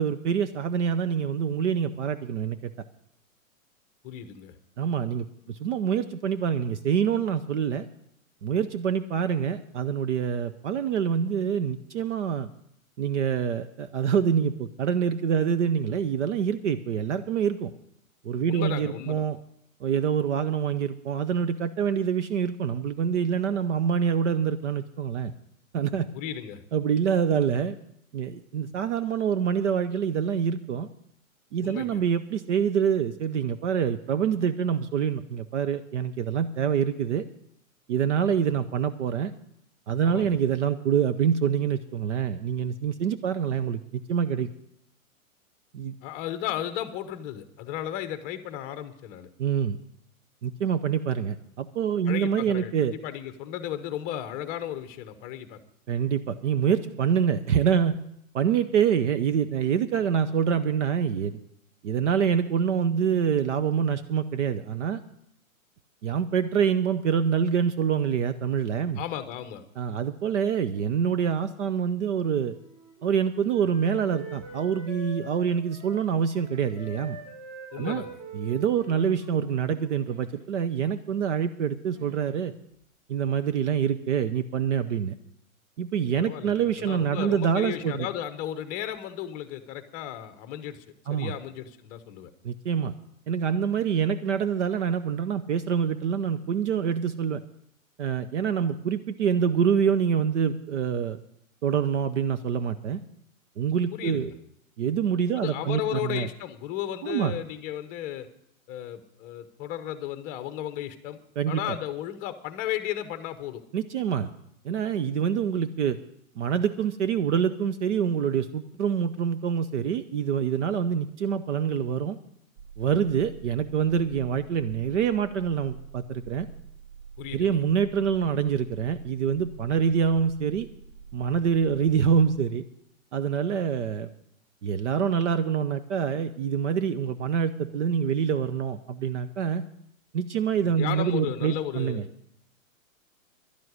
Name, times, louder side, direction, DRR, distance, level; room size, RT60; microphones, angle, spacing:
voice 1, 0.0-2.7 4.8-7.9 8.4-12.5 13.0-17.7 18.2-19.4 19.8-25.3 25.7-26.1 26.7-27.8 28.1-30.9 31.5-37.2 37.9-39.3 39.9-44.5 45.7-45.9 49.4-49.8 50.4-52.9 55.9-58.0 58.3-61.4 61.8-65.0 66.0-69.0 69.8-72.5 73.0-77.2 77.8-78.0 78.3-82.5 83.1-85.2 85.8-88.1 91.1-91.3 92.4-92.9 93.3-97.4 98.0-101.2 101.6-103.0 103.6-104.3 104.8-106.3 107.0-107.4 111.4-111.8 113.7-114.3 114.6-116.0 116.4-122.2 122.8-126.5 127.3-130.7 131.1-132.6 133.1-134.1 134.6-139.6 140.1-142.0, right 7 dB, 55° right, 12 dB, 0.8 m, -26 dB
voice 2, 4.0-4.6 18.5-19.2 26.1-26.6 31.6-32.0 40.0-40.4 46.0-49.3 52.1-55.6 69.0-69.7 77.7-78.2 86.1-92.3 103.9-104.3 105.4-108.3 108.7-111.2 111.5-113.6 127.2-127.6 140.6-142.1, left 11 dB, 20° left, 10 dB, 0.8 m, -35 dB
Wind instrument woodwind instrument, 72.5-76.1 76.3-80.2, right 3 dB, 35° right, 5.5 m, -44 dB
sound 1, 74.2-74.9 76.6-77.1 78.7-79.3 80.0-80.5 81.9-82.4 82.7-82.9, right 3 dB, 90° right, 4.8 m, -55 dB
sound 2, 122.6-132.3, right 7 dB, 70° right, 2.7 m, -46 dB
11.5 x 7.6 x 9.5 m, 0.75 s
hypercardioid pair, 150°, 42 cm